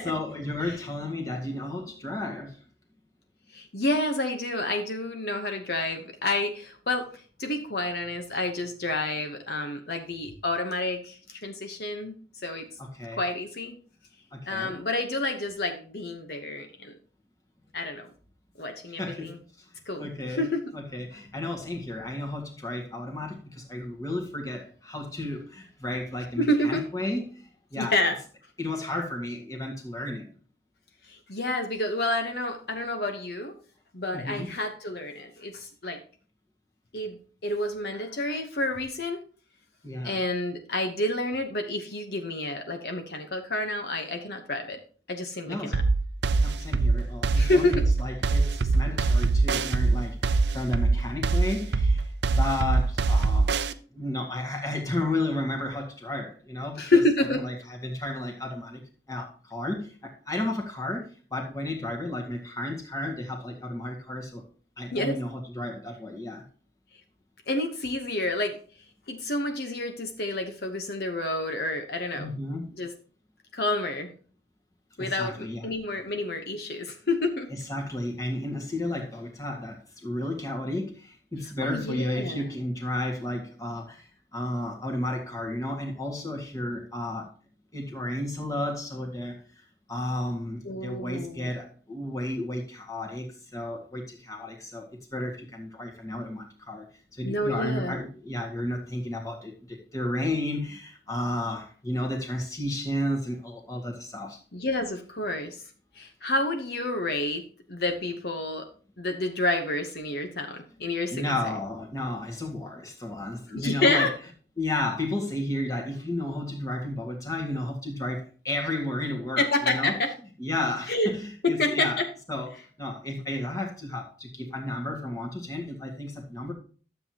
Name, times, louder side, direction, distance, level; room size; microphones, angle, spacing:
voice 1, 0.0-2.6 12.8-13.2 14.3-14.7 19.0-19.7 20.0-20.4 20.7-28.0 28.6-30.3 34.1-34.5 39.8-40.2 45.5-45.8 46.4-53.5 53.9-57.0 57.4-58.8 59.1-64.5 64.8-66.4 72.2-72.7 75.0-75.7 77.5-87.3 87.7-89.4 89.9-96.9 97.1-104.4 111.1-114.1 114.6-119.9 120.4-122.0 122.3-126.5, left 1 dB, 20° left, 1.8 m, -33 dB
voice 2, 3.5-12.7 13.2-13.8 14.4-16.9 17.7-18.1 18.6-19.4 19.9-20.7 26.4-26.8 27.8-28.2 31.0-33.6 33.9-36.0 36.9-39.2 40.0-44.8 45.1-45.8 47.3-47.8 56.8-57.4 64.9-65.2 67.5-68.6 69.1-72.3 72.8-72.9 73.5-74.1 75.0-77.5 81.6-82.4 90.6-91.5 97.2-98.0 104.5-105.6 105.9-107.4 107.7-108.7 109.0-111.3 113.5-114.1 119.4-120.1 120.9-121.1 121.4-122.1, left 2 dB, 60° left, 1.0 m, -29 dB
sound 1, 45.7-53.7, right 3 dB, 70° right, 0.6 m, -23 dB
12.5 x 7.7 x 2.9 m
head